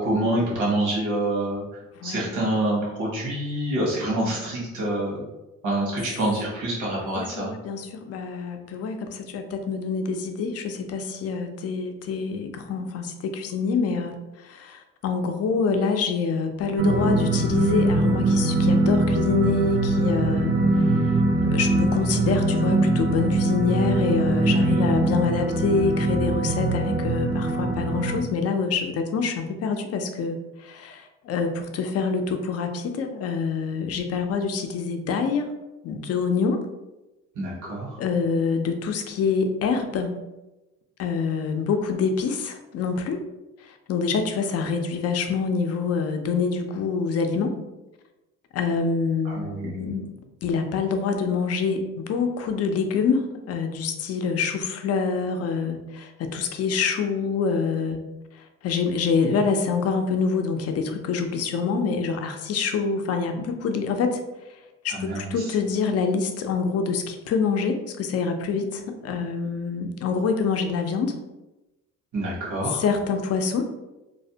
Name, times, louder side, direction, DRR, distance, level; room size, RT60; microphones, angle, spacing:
voice 1, 0.0-1.6 2.0-5.2 5.6-7.5 24.5-24.8 37.4-37.9 49.2-49.9 64.9-65.5 72.1-72.8, right 1 dB, 80° right, -4 dB, 1.0 m, -26 dB
voice 2, 2.0-2.5 7.0-21.1 21.4-35.5 35.8-36.6 38.0-40.1 41.0-43.2 43.6-47.5 48.5-50.1 50.4-58.0 58.3-64.2 64.8-71.1 72.7-73.7, left 5 dB, 55° left, 6 dB, 0.4 m, -26 dB
sound 1, 16.8-28.2, right 2 dB, 55° right, 0.5 m, -22 dB
2.5 x 2.0 x 2.7 m, 1.0 s
cardioid pair, 90°, 30 cm